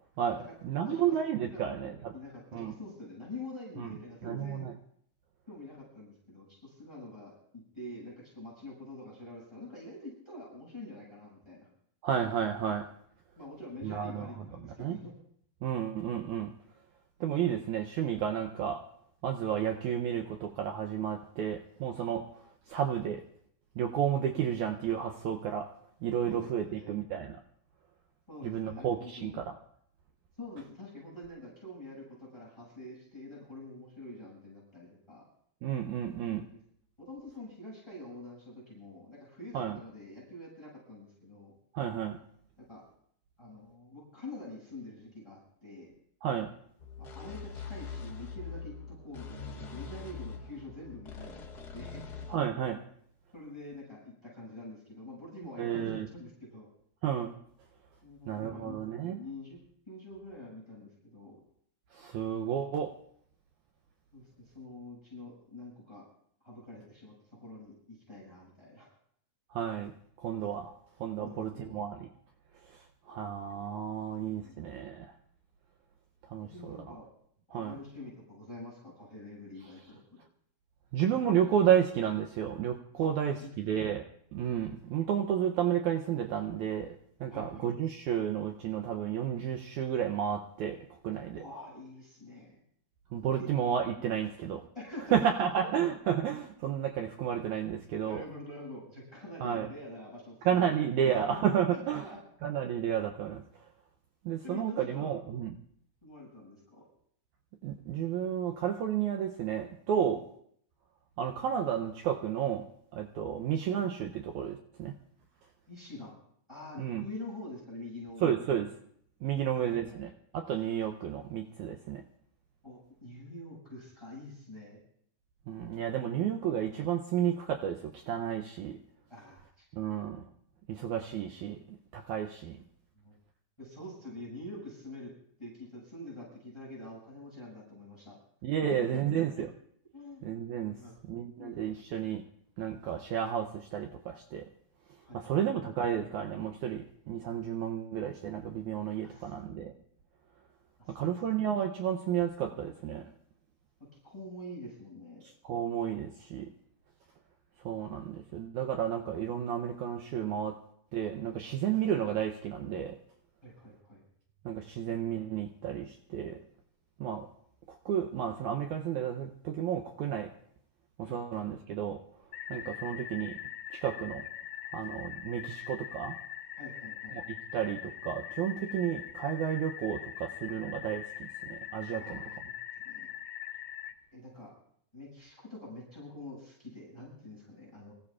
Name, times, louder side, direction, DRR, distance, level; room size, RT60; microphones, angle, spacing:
voice 1, 0.2-2.1 2.5-2.7 3.8-4.0 4.2-4.7 12.0-12.9 13.8-14.3 14.8-15.0 15.6-16.5 17.2-18.9 19.2-22.3 22.7-23.2 23.8-25.7 26.0-27.4 28.4-29.6 35.6-36.4 39.5-39.8 41.7-42.2 46.2-46.5 52.3-52.8 55.6-56.1 57.0-57.3 58.3-59.2 61.9-63.0 69.5-69.9 70.2-70.8 71.0-72.1 73.1-75.1 76.3-76.5 77.5-77.7 80.9-84.1 84.3-86.9 87.2-91.4 93.1-94.7 95.1-98.2 99.4-99.7 100.5-102.0 102.4-103.4 104.3-105.5 107.6-110.3 111.2-114.9 116.8-117.1 118.2-118.7 119.2-122.0 125.5-128.8 129.8-130.2 130.7-131.6 131.9-132.6 138.4-139.5 140.2-140.8 141.0-142.2 142.6-144.5 145.1-149.7 150.9-153.0 155.4-156.5 157.7-160.6 160.9-163.0 164.5-166.4 167.0-167.3 167.7-170.3 171.0-172.0 172.5-173.4 173.7-174.3 174.7-176.2 177.1-177.2 177.5-182.2, right 9 dB, 80° right, 5 dB, 1.7 m, -32 dB
voice 2, 0.8-1.1 1.4-4.7 5.5-11.7 13.4-15.1 26.2-26.9 28.3-29.4 30.4-35.2 36.2-36.6 37.0-41.5 42.7-42.8 43.4-45.9 47.0-52.0 53.3-56.7 58.0-58.8 59.2-59.6 59.9-61.4 64.1-66.0 66.4-68.9 71.2-71.8 74.1-74.6 76.4-77.1 77.6-80.2 83.0-83.5 87.3-87.7 91.4-92.6 93.4-93.5 94.7-95.7 98.0-101.4 101.7-102.2 102.6-102.7 104.4-105.2 106.0-106.8 110.0-110.3 113.3-113.4 115.7-116.1 116.5-118.2 119.3-120.0 122.6-124.8 129.1-129.6 132.9-133.2 133.6-135.1 135.4-138.1 139.3-139.5 139.9-140.2 140.7-140.9 141.4-141.5 145.0-145.7 149.0-149.3 150.8-151.2 154.0-155.2 163.4-164.0 171.0-171.2 176.6-177.2 182.0-182.5 182.8-183.1 184.1-184.5 184.9-187.9, left 1 dB, 5° left, -5 dB, 6.8 m, -46 dB
sound 1, 46.8-52.4, left 5 dB, 50° left, 1.2 m, -43 dB
sound 2, 172.3-183.9, left 12 dB, 75° left, 2.3 m, -42 dB
26.0 x 15.5 x 2.4 m, 0.66 s
omnidirectional pair, 4.2 m